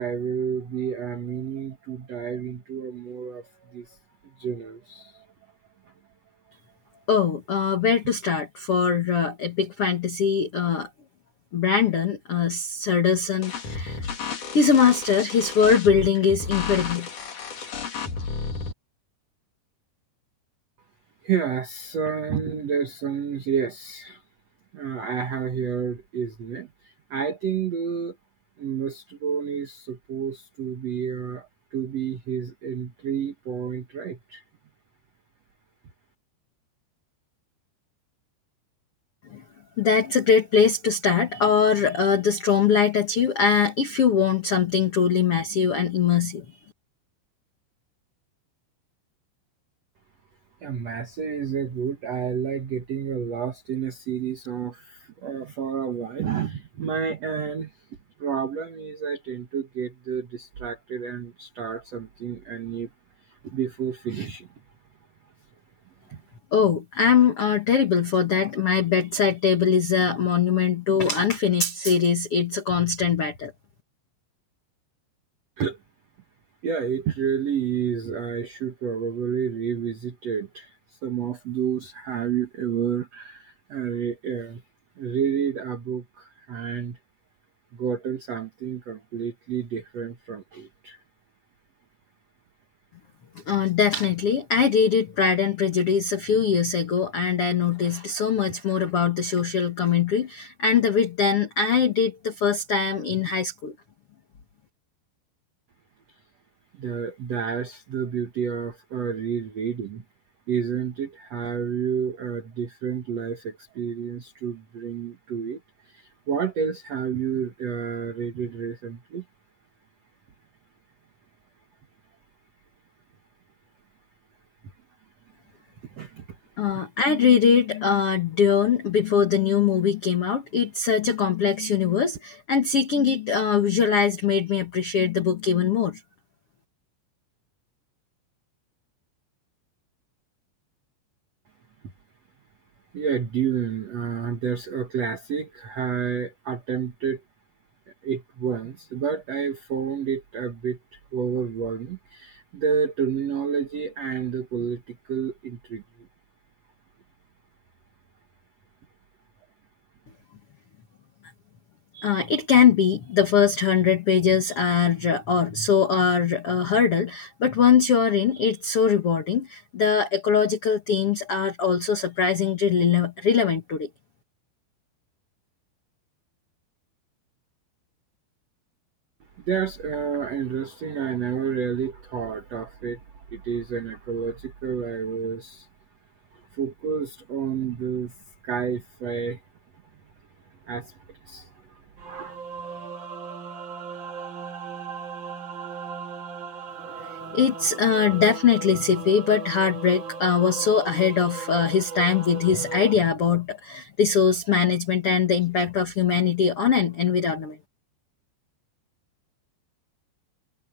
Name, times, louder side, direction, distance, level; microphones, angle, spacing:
voice 1, 0.0-4.0 4.2-5.3 21.2-24.2 24.7-28.2 28.6-34.4 50.6-57.7 58.2-62.9 63.4-64.5 66.1-66.2 75.6-75.8 76.6-84.6 85.0-87.0 87.7-91.0 106.7-110.0 110.5-119.2 125.8-126.3 142.9-147.2 148.0-150.8 151.1-156.1 179.4-185.7 186.3-188.2 188.4-189.4 190.6-192.4, right 7 dB, 85° right, 1.4 m, -30 dB
voice 2, 7.1-10.9 11.5-14.0 14.5-17.1 39.3-39.4 39.8-46.4 66.5-73.5 93.5-103.7 126.6-136.0 161.9-173.9 197.3-207.6, left 6 dB, 85° left, 1.3 m, -22 dB
sound 1, 13.4-18.7, left 5 dB, 45° left, 3.9 m, -32 dB
sound 2, 192.0-203.0, right 6 dB, 45° right, 3.4 m, -37 dB
omnidirectional pair, 5.4 m